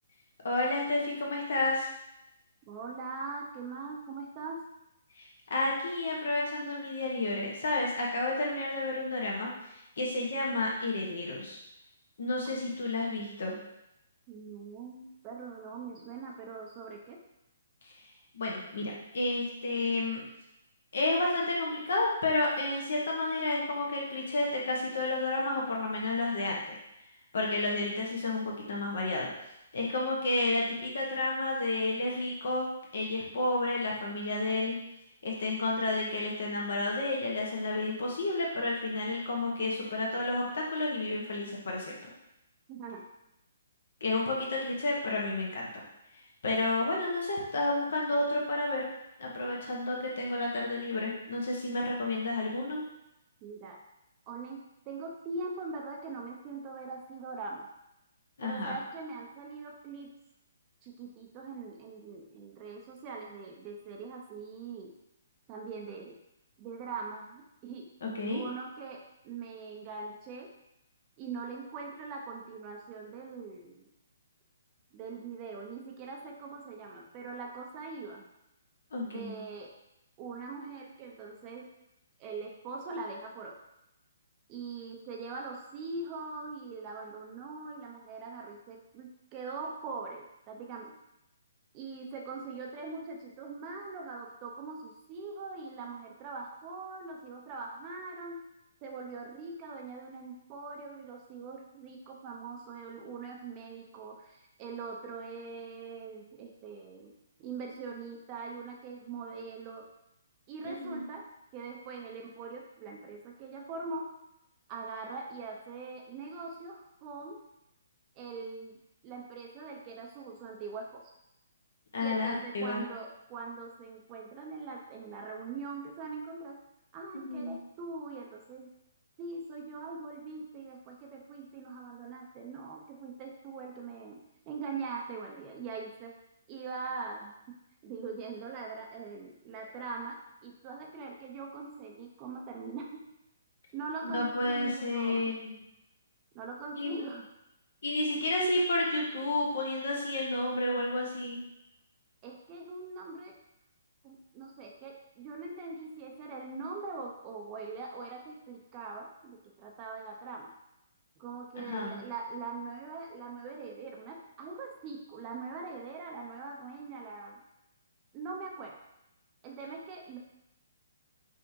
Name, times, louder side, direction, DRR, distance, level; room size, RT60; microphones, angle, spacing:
voice 1, 0.4-1.9 5.2-11.6 12.2-13.6 18.3-20.2 20.9-26.8 27.3-29.3 29.7-34.8 35.2-42.1 44.0-45.8 46.4-48.9 49.2-52.8 58.4-58.7 68.0-68.4 78.9-79.4 110.6-111.0 121.9-122.8 127.1-127.5 144.1-145.5 146.8-146.9 147.8-151.4 161.6-162.0, left 2 dB, 60° left, -2 dB, 1.3 m, -31 dB
voice 2, 2.7-4.6 12.4-12.5 14.3-17.2 42.7-43.0 53.4-53.8 54.3-57.7 58.4-60.1 60.8-64.9 65.5-66.2 66.6-70.5 71.2-73.8 74.9-78.3 79.0-79.7 80.2-81.7 82.2-83.6 84.5-90.9 91.7-98.4 98.8-107.1 107.4-109.9 110.5-111.2 111.5-114.1 114.7-117.4 118.2-118.8 119.0-121.0 122.0-126.6 126.9-128.7 129.2-134.2 134.5-136.1 136.5-137.6 137.8-143.1 143.7-145.3 146.3-147.3 152.2-153.4 154.0-160.5 161.2-167.4 168.1-168.8 169.4-170.2, right 4 dB, 30° right, 0 dB, 0.8 m, -42 dB
5.2 x 3.4 x 2.9 m, 0.86 s
figure-of-eight pair, 130°, 0 cm